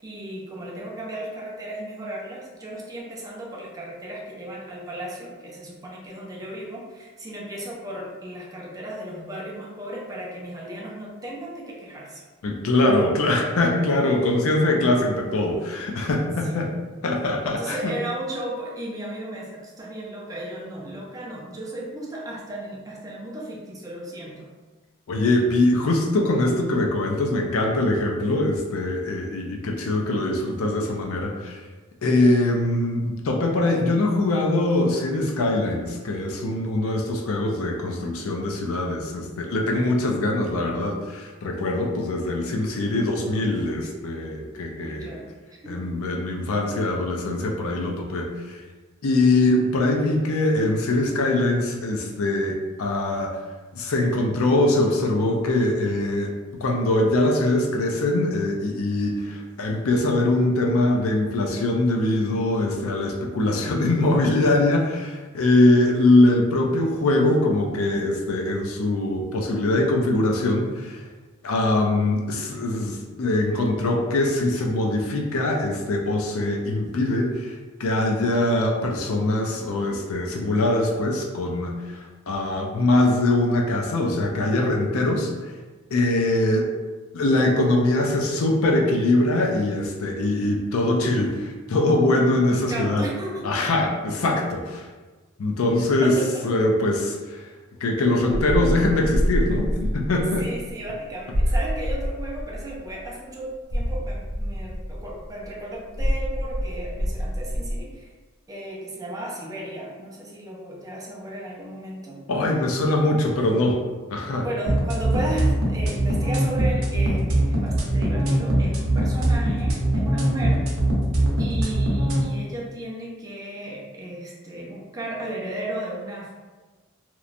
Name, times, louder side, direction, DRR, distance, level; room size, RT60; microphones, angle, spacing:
voice 1, 0.0-12.2 16.4-16.6 17.4-24.5 44.9-46.0 92.5-93.5 95.8-96.5 100.4-108.1 108.5-112.2 114.2-120.7 121.4-126.3, right 1 dB, 15° right, -3 dB, 0.5 m, -35 dB
voice 2, 12.4-16.7 17.0-17.9 25.1-31.6 32.0-45.2 45.7-48.6 49.0-53.3 53.7-56.3 56.6-71.0 71.4-85.3 85.9-86.7 87.1-93.0 93.4-94.8 95.4-96.1 96.4-97.5 97.8-100.4 112.3-113.8 114.1-114.5, left 2 dB, 80° left, 1 dB, 0.5 m, -22 dB
sound 1, 98.3-100.9 101.3-103.1 103.7-107.8, equal, 55° right, 0.9 m, -26 dB
sound 2, 114.7-122.2, right 1 dB, 80° right, 0.6 m, -21 dB
2.9 x 2.1 x 2.5 m, 1.3 s
head